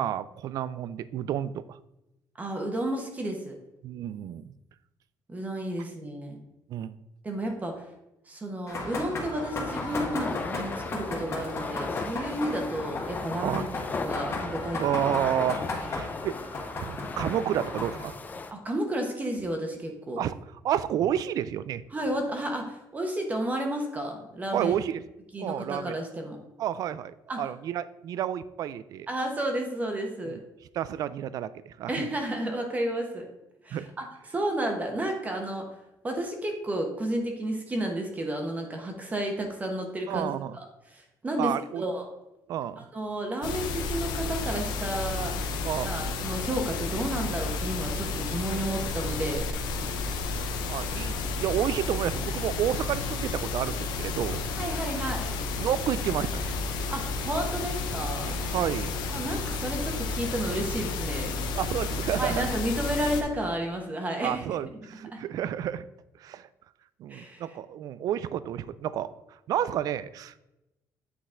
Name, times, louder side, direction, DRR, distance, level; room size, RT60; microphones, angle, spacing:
voice 1, 0.0-1.8 3.8-4.5 6.7-6.9 13.4-13.6 14.7-15.6 15.9-16.3 16.8-18.2 20.2-20.3 20.6-21.8 24.5-25.0 25.4-26.0 26.6-29.1 30.3-30.4 30.7-32.1 33.7-33.9 40.1-40.6 41.4-41.8 42.5-42.9 45.6-45.9 50.1-54.5 55.6-56.6 58.2-58.9 61.5-62.5 64.2-65.9 66.2-66.5 67.0-69.1 69.5-70.3, right 10 dB, 55° right, 16 dB, 0.3 m, -30 dB
voice 2, 2.4-3.6 5.3-6.4 7.2-7.8 8.3-13.6 14.0-14.9 15.8-16.0 18.5-20.2 21.9-24.8 25.3-26.4 27.3-27.4 29.1-30.4 31.9-33.3 33.6-35.7 36.0-40.3 40.6-42.1 42.8-45.3 45.8-49.5 54.6-55.3 56.9-58.3 59.1-61.3 62.2-64.6 65.1-65.2 67.1-67.4, right 1 dB, 20° right, 3 dB, 1.0 m, -32 dB
sound 1, 8.7-18.1, left 2 dB, 40° left, 1.7 m, -35 dB
sound 2, 9.7-18.5, left 4 dB, 25° left, 0.5 m, -37 dB
sound 3, 43.4-63.2, left 3 dB, 80° left, 0.8 m, -31 dB
8.4 x 4.0 x 3.8 m, 0.91 s
cardioid pair, 135°, 7 cm